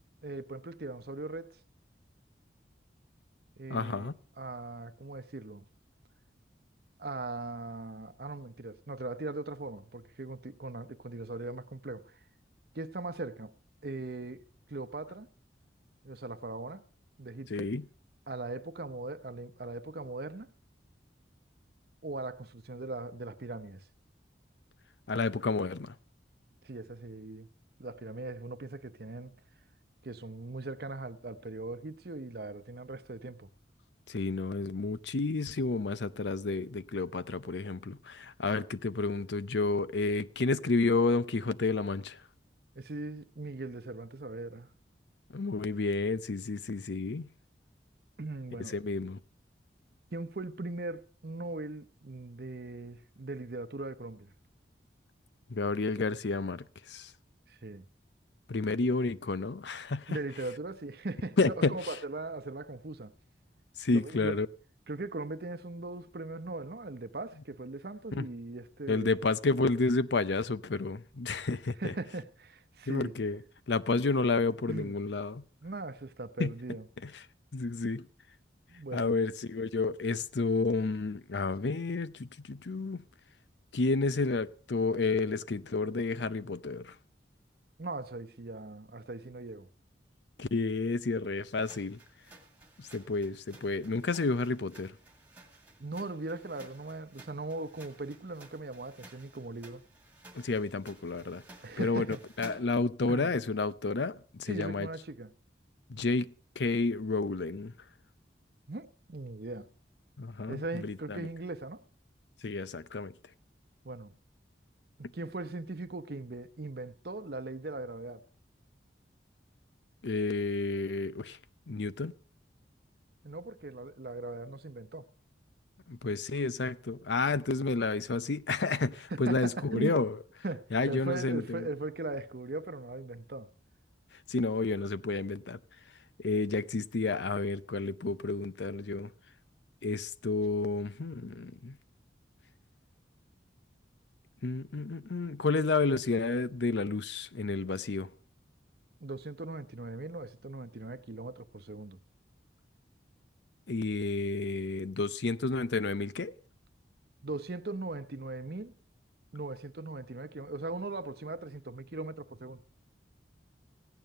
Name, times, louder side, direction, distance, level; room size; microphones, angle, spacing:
voice 1, 0.2-1.6 3.6-4.1 4.4-5.7 7.0-12.2 12.7-13.5 13.8-14.4 14.7-15.3 16.0-16.8 17.2-17.7 18.3-20.5 22.0-23.9 26.6-27.5 27.8-29.3 30.0-33.5 42.8-44.7 48.2-48.7 50.1-54.3 57.5-57.9 60.1-63.1 63.9-64.4 64.9-69.2 71.8-73.2 74.7-74.9 75.6-76.8 78.7-79.2 87.8-89.7 95.8-99.8 101.6-102.2 103.1-103.3 104.5-105.3 106.0-106.1 108.7-109.7 110.5-111.8 113.8-114.1 115.0-118.2 123.2-125.1 129.1-130.0 130.4-133.5 149.0-152.0 157.2-158.7 159.3-162.6, right 2 dB, 55° right, 0.8 m, -39 dB
voice 2, 3.7-4.1 17.5-17.9 25.1-26.0 34.1-42.2 45.3-47.3 48.7-49.2 55.5-57.1 58.5-60.2 61.4-61.8 63.8-64.5 68.1-68.3 68.9-71.9 72.9-73.4 73.7-75.4 76.4-76.5 77.0-77.1 77.5-78.1 78.9-83.0 83.7-86.9 90.4-92.0 92.8-94.9 100.3-101.4 101.8-102.1 102.4-104.9 105.9-107.7 110.2-111.3 112.4-113.1 120.0-121.4 121.7-122.1 125.9-130.2 130.7-131.7 134.3-135.6 136.2-139.1 139.8-141.8 144.4-148.1 153.7-156.3, left 3 dB, 75° left, 0.6 m, -31 dB
sound 1, 91.5-102.9, right 2 dB, 10° right, 2.0 m, -55 dB
15.5 x 9.2 x 6.5 m
head